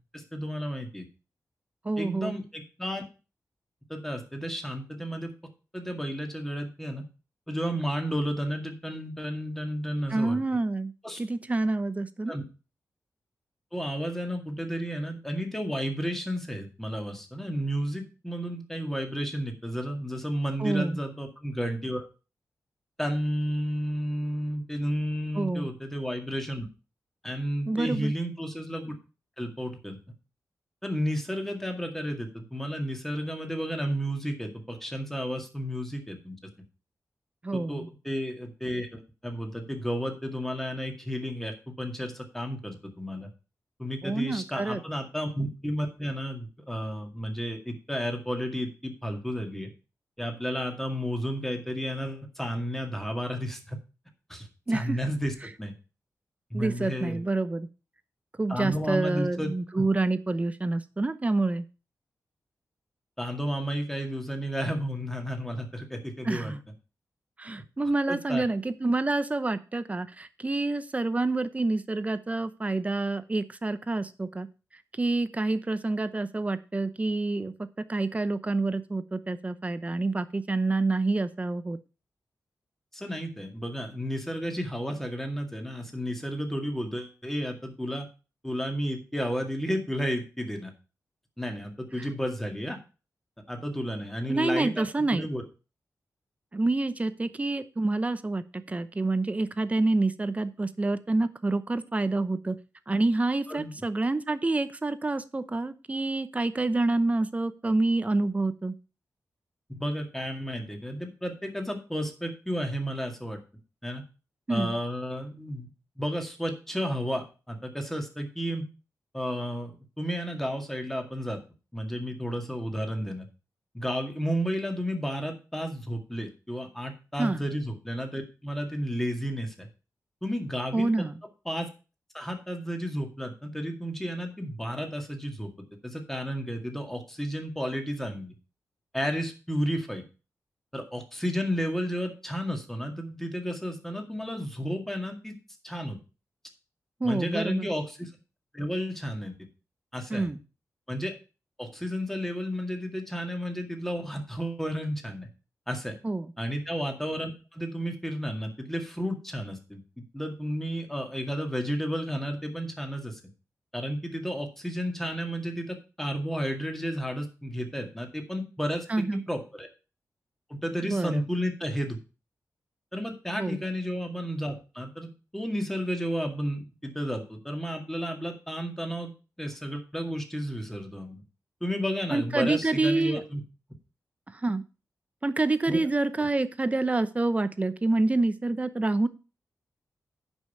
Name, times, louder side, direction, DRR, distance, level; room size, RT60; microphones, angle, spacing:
voice 1, 0.1-1.0 2.0-3.0 3.9-5.3 5.7-7.0 7.5-10.4 11.0-11.2 12.3-12.4 13.7-22.0 23.0-26.7 27.2-28.9 29.4-30.0 30.8-36.4 37.5-43.3 43.8-49.7 50.2-53.8 54.3-54.5 54.7-55.7 56.5-57.2 58.5-59.8 63.2-66.5 68.1-68.4 82.9-88.1 88.4-90.7 91.4-92.8 93.5-95.4 103.5-103.7 109.7-113.4 113.8-114.0 114.5-115.7 116.0-118.6 119.1-121.4 121.7-123.3 123.7-129.7 130.2-131.1 131.5-131.7 132.1-138.3 138.9-140.0 140.7-145.4 145.6-146.0 147.0-148.1 148.5-149.3 149.9-150.3 150.9-151.1 151.6-155.3 155.7-156.0 156.4-163.2 163.7-169.7 170.5-172.0 172.9-179.1 179.4-181.2 181.6-183.4 185.7-185.8 186.2-186.3, equal, 5° left, 3 dB, 2.0 m, -32 dB
voice 2, 1.8-2.3 10.1-12.4 20.6-21.0 25.4-25.7 27.7-28.1 37.4-37.9 44.0-44.8 54.7-55.0 56.5-57.7 58.4-61.6 66.2-66.6 67.4-74.5 75.0-81.8 92.0-92.1 94.3-95.3 96.5-102.6 102.9-108.7 114.5-114.7 127.2-127.4 130.7-131.2 147.0-147.7 150.1-150.4 156.0-156.3 168.9-169.2 170.8-171.3 173.4-173.6 182.1-183.2 184.3-184.6 185.2-189.1, right 2 dB, 25° right, 12 dB, 0.7 m, -27 dB
9.4 x 5.5 x 5.5 m, 0.33 s
wide cardioid pair, 100°, 6 cm